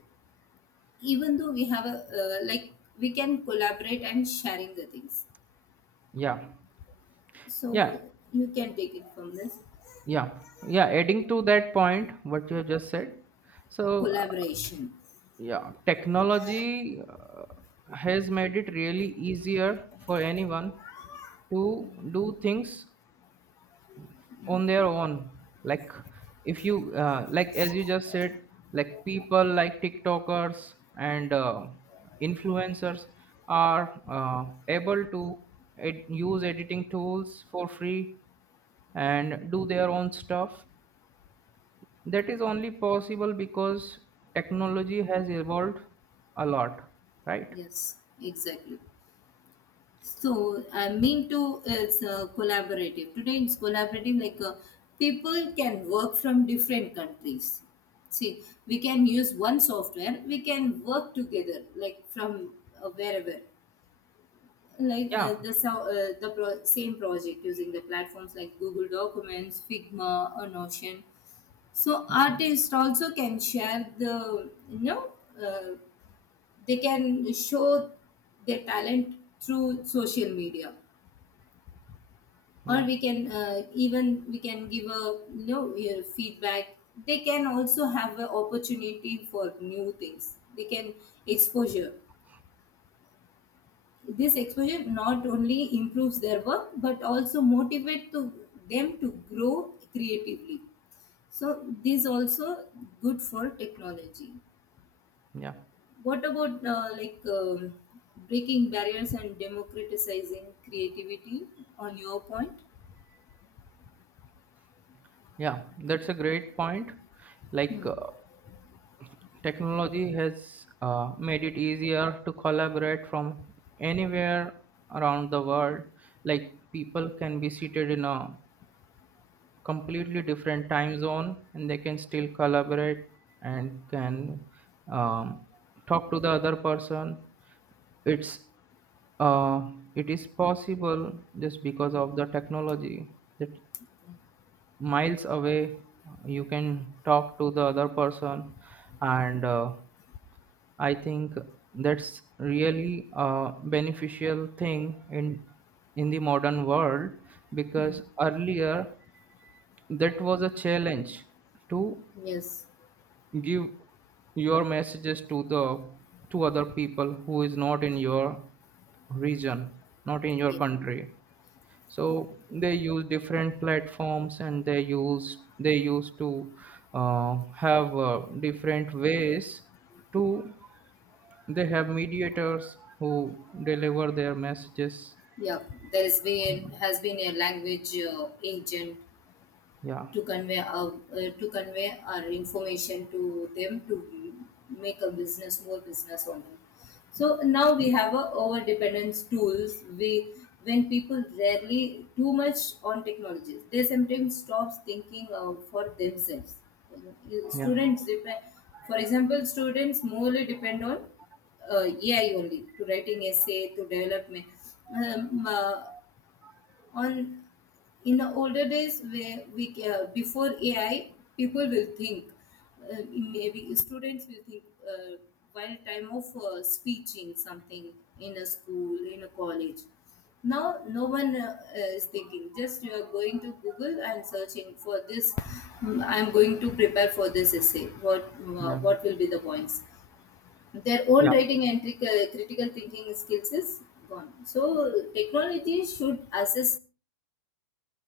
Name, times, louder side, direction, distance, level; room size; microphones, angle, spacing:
voice 1, 1.0-2.7 3.0-5.0 7.5-8.0 8.3-9.5 14.0-14.9 20.8-21.3 21.8-22.1 24.4-24.6 28.1-28.2 28.9-29.0 47.5-47.9 48.2-48.8 50.2-54.6 55.0-57.5 58.2-58.4 58.7-62.5 62.8-63.4 64.8-71.0 71.9-75.1 75.4-75.8 76.7-77.9 78.5-79.1 79.5-80.7 82.7-86.7 87.1-90.2 90.6-90.9 91.3-91.9 94.0-99.7 99.9-100.6 101.4-104.4 106.0-107.7 108.2-111.5 111.8-112.5 117.7-117.9 144.1-144.2 157.8-158.0 162.2-162.5 170.5-170.6 185.4-188.9 190.1-194.4 194.7-196.6 197.1-200.3 200.6-206.4 206.9-208.4 208.9-211.0 211.6-214.4 214.9-215.9 216.9-217.4 218.0-221.1 221.4-222.2 222.8-225.2 225.6-227.9 228.2-229.8 230.4-239.8 240.7-243.7 244.1-246.8, left 7 dB, 25° left, 0.9 m, -29 dB
voice 2, 6.1-6.5 7.3-8.0 10.1-13.2 13.7-14.2 15.4-17.5 17.9-20.8 21.5-22.9 24.0-24.1 24.5-25.3 25.6-26.0 26.4-28.4 28.7-31.7 32.2-33.1 33.5-35.4 35.8-38.1 38.9-40.6 42.0-44.0 44.3-45.8 46.4-46.9 47.3-47.6 65.1-65.3 82.7-82.8 105.3-105.6 115.4-118.1 119.4-123.4 123.8-124.5 124.9-125.9 126.2-128.4 129.6-133.0 133.4-134.4 134.9-135.4 135.9-137.2 138.1-138.4 139.2-143.1 143.4-143.5 144.8-145.8 146.1-149.8 150.8-155.4 156.0-157.2 157.5-158.9 159.9-161.2 161.7-162.0 163.3-163.7 164.4-165.9 166.3-168.4 169.1-169.7 170.1-171.1 171.9-179.6 180.1-180.6 181.3-185.1 186.5-186.6 189.8-190.1 197.8-197.9 207.5-207.7 208.7-208.9 214.9-215.0 215.9-216.0 216.4-216.5 238.6-238.9 241.2-241.3, right 6 dB, 15° right, 0.8 m, -29 dB
19.0 x 18.0 x 2.8 m
hypercardioid pair, 130°, 12 cm